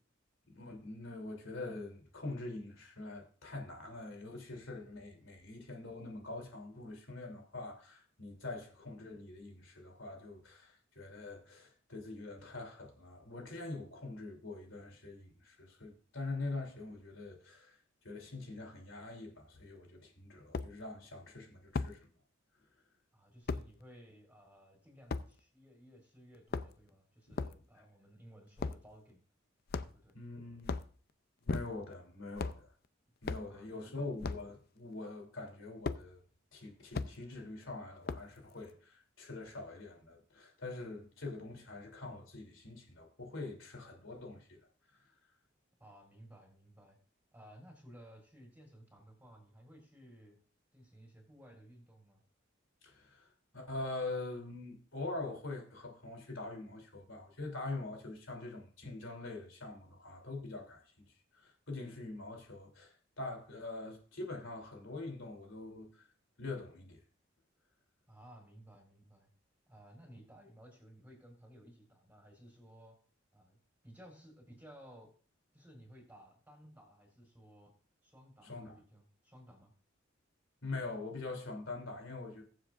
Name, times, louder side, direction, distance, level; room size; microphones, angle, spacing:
voice 1, 0.5-17.8 18.0-22.1 30.1-30.7 31.4-32.7 33.2-36.2 36.5-44.6 44.9-45.0 52.8-66.1 66.4-67.0 78.4-78.7 80.6-82.4, left 2 dB, 85° left, 3.1 m, -44 dB
sound 1, 19.5-19.6 20.5-20.7 21.7-21.9 23.5-23.6 25.1-25.3 26.3-26.9 27.3-27.6 28.6-28.8 29.7-30.1 30.6-30.9 31.5-31.9 32.3-32.6 33.2-33.5 34.2-34.5 35.8-36.0 36.9-37.1 38.1-38.4, left 4 dB, 50° left, 0.5 m, -36 dB
voice 2, 23.1-29.2 29.8-30.2 33.5-33.9 45.8-47.0 47.3-50.4 50.7-52.2 68.1-69.3 69.7-73.0 73.3-73.6 73.8-75.1 75.5-77.7 78.0-79.7, equal, 10° right, 4.1 m, -57 dB
21.5 x 7.5 x 2.5 m
head